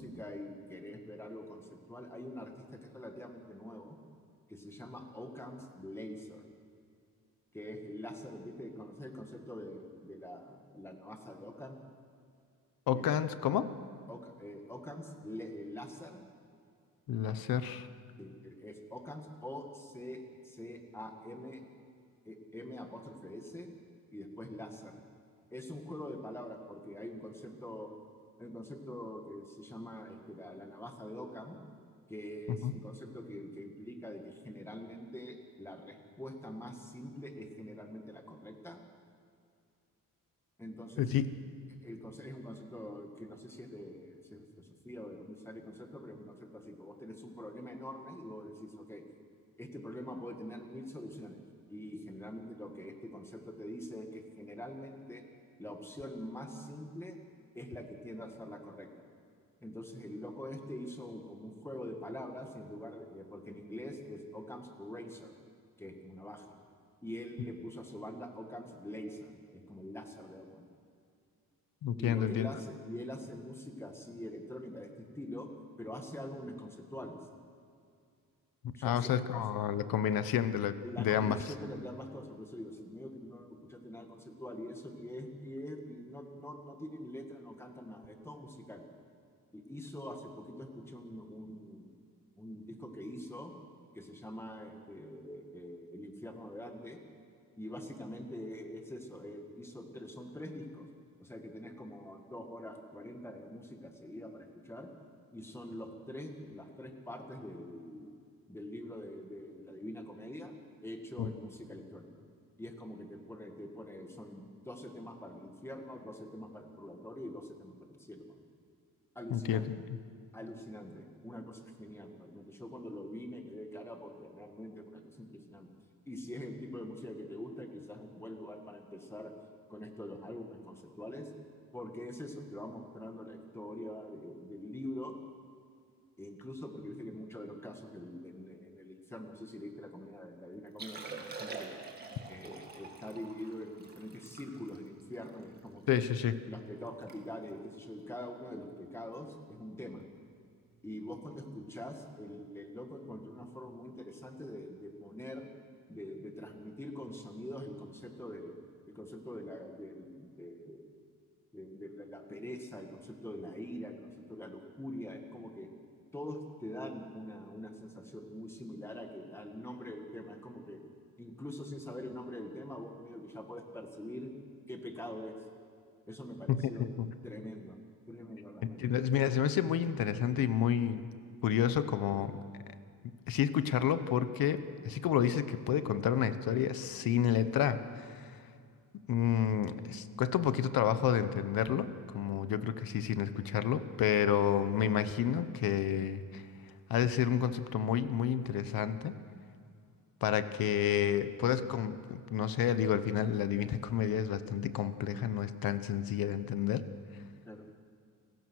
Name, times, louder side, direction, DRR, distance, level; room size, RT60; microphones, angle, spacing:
voice 1, 0.0-4.0 4.5-6.5 7.5-11.8 12.9-13.2 14.1-16.2 18.2-21.7 22.3-23.7 24.1-25.0 25.5-27.9 28.4-31.6 32.1-38.8 40.6-41.1 41.8-49.0 49.6-51.4 51.7-55.2 55.6-57.2 57.5-58.9 59.6-65.3 65.8-66.6 67.0-70.7 72.0-75.5 75.8-77.3 78.8-79.5 79.7-79.8 80.8-88.9 89.5-91.9 92.4-93.5 93.9-97.0 97.6-100.9 101.2-104.9 105.3-108.1 108.5-110.5 110.8-112.1 112.6-118.4 119.2-119.8 120.3-125.7 126.1-129.3 129.7-131.3 131.7-135.2 136.2-141.8 142.3-146.0 146.5-150.0 150.8-155.5 155.9-158.6 158.9-160.9 161.5-165.7 166.1-170.8 171.2-174.3 174.7-175.3 176.1-176.9 177.2-177.8 178.1-179.3 207.4-207.7, left 1 dB, 5° left, 3 dB, 1.7 m, -45 dB
voice 2, 12.9-13.7 17.1-17.9 32.6-32.7 41.0-41.3 71.8-72.5 78.6-81.4 111.2-111.3 119.3-119.8 145.9-146.4 176.5-177.1 178.6-181.0 181.4-182.3 183.3-188.4 189.1-196.4 196.9-199.1 200.2-206.8, left 9 dB, 75° left, 13 dB, 1.0 m, -30 dB
Liquid, 140.7-146.0 146.5-146.6 146.9-147.2 147.4-147.7 148.3-148.5 150.0-150.1, right 4 dB, 25° right, 1.9 m, -46 dB
29.5 x 15.5 x 6.4 m, 2.3 s
wide cardioid pair, 180°, 36 cm